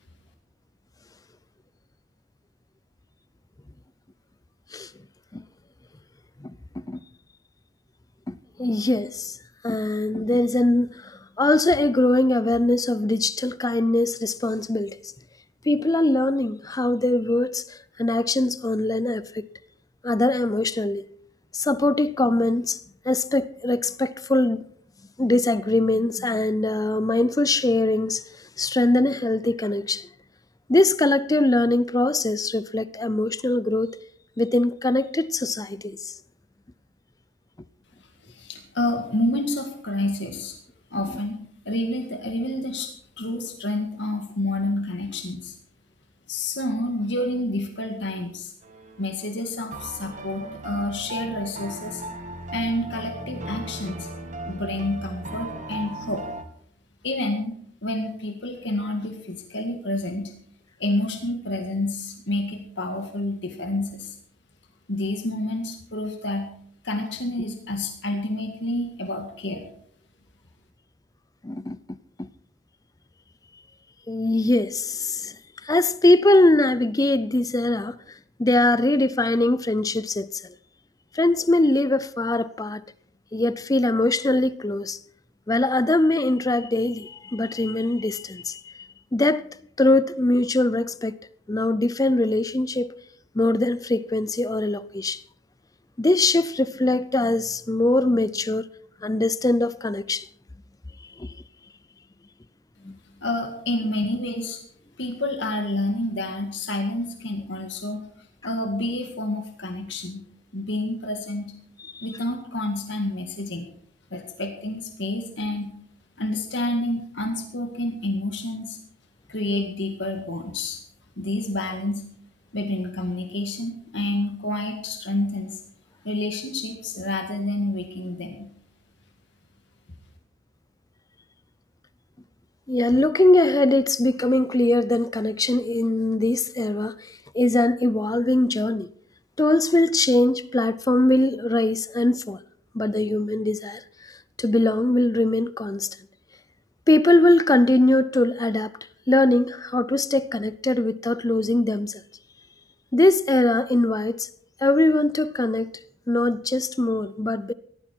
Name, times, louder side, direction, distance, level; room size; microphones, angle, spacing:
voice 1, 6.4-7.0 8.3-9.4 9.6-15.0 15.6-19.4 20.0-21.0 21.5-22.8 23.1-24.6 25.2-28.2 28.6-30.1 30.7-33.9 34.4-36.1 41.1-41.2 71.4-72.0 74.1-75.4 75.6-78.0 78.4-80.5 81.1-82.8 83.3-85.0 85.5-89.5 89.8-91.2 91.5-92.9 93.3-95.2 96.0-98.7 99.0-100.3 101.2-101.3 102.8-102.9 111.9-112.1 132.7-138.9 139.4-142.4 142.7-146.0 146.9-148.7 149.1-152.0 152.9-154.3 154.6-155.7 156.1-157.5, left 2 dB, 20° left, 0.5 m, -22 dB
voice 2, 38.2-40.6 40.9-41.4 41.7-45.6 46.3-48.5 49.0-52.0 52.5-54.1 54.5-56.2 57.0-60.3 60.8-64.2 64.9-66.5 66.8-69.7 103.2-104.6 105.0-108.0 108.4-110.2 110.5-111.5 112.0-113.7 114.1-115.7 116.2-118.8 119.3-120.8 121.2-122.0 122.5-125.6 126.0-128.5, left 1 dB, 75° left, 1.9 m, -28 dB
Eerie Piano Intro & Buildup (Without Rev-Crash), 48.6-49.1 49.7-56.4, right 2 dB, 40° right, 1.7 m, -36 dB
17.0 x 14.5 x 4.5 m
head